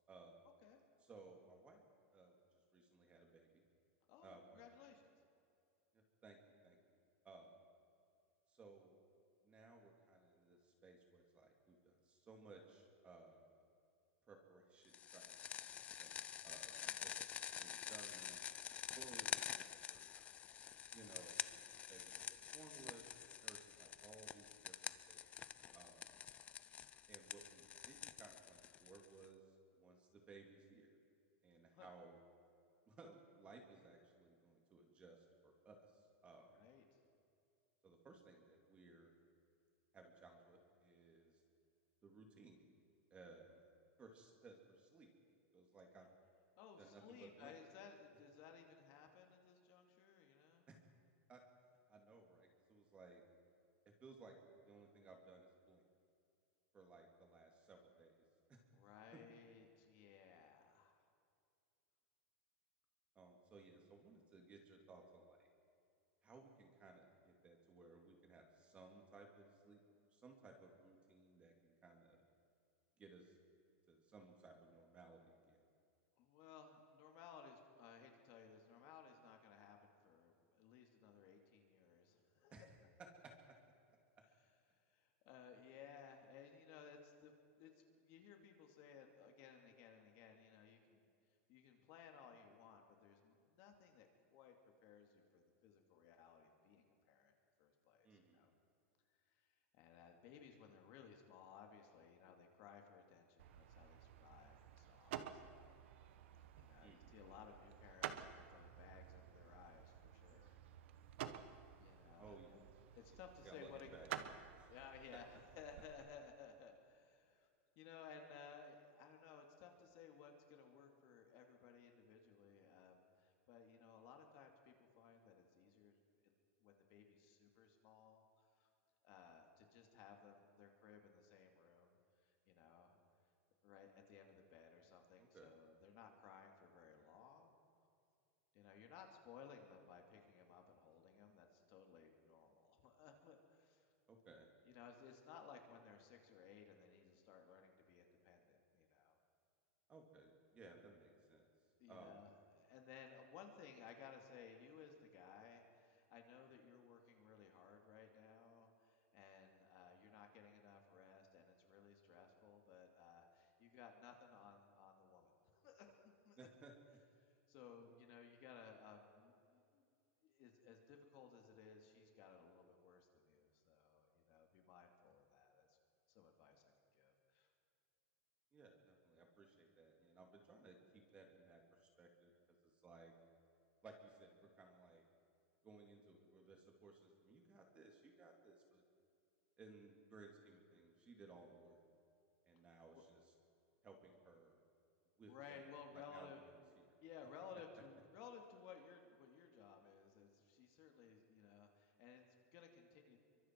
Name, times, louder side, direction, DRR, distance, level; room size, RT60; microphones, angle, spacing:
voice 1, 0.1-0.4 1.0-1.8 2.1-2.3 2.7-3.6 4.2-4.6 5.9-6.4 6.6-6.8 7.2-7.6 8.5-9.0 9.4-13.6 14.3-18.4 18.7-20.3 20.9-25.3 25.7-26.1 27.1-30.9 31.4-32.2 32.9-36.6 37.8-39.1 39.9-41.4 42.0-42.6 43.1-43.6 44.0-45.1 45.5-46.1 46.8-47.5 50.7-50.8 51.3-51.4 51.9-53.2 54.0-54.4 54.6-55.8 56.7-58.2 58.5-58.6 59.1-59.2 63.1-65.5 66.2-69.8 70.1-72.2 73.0-73.4 73.9-75.6 82.5-83.3 83.9-84.0 98.0-98.4 106.8-107.1 112.2-112.5 113.1-113.2 113.4-114.1 114.5-114.7 135.2-135.5 144.1-144.5 149.9-151.5 151.9-152.2 166.4-166.7 178.5-182.3 182.7-183.1 183.8-185.0 185.6-188.8 189.6-191.8 192.4-193.3 193.8-194.6 195.2-196.3 196.8-196.9, right 3 dB, 15° right, 2 dB, 2.5 m, -62 dB
voice 2, 4.1-5.1 16.7-17.0 31.7-31.9 36.5-37.0 46.6-50.7 58.7-61.0 76.2-82.7 84.7-87.3 87.6-91.1 91.5-94.6 94.8-97.3 97.6-98.5 99.3-106.2 106.6-110.6 111.8-112.6 113.0-113.9 114.7-117.5 117.8-125.9 126.6-128.2 128.6-128.7 129.0-131.9 132.2-133.0 133.6-137.5 138.5-143.9 144.6-149.2 150.8-150.9 151.8-166.4 167.2-169.8 170.2-175.8 176.1-177.5 195.3-196.7 197.0-203.2, left 7 dB, 40° left, 3 dB, 2.5 m, -61 dB
sound 1, 14.9-29.3, left 9 dB, 20° left, 0.4 m, -49 dB
sound 2, 103.4-115.9, right 10 dB, 65° right, 1.3 m, -53 dB
27.5 x 24.0 x 4.7 m, 2.4 s
supercardioid pair, 165°, 7 cm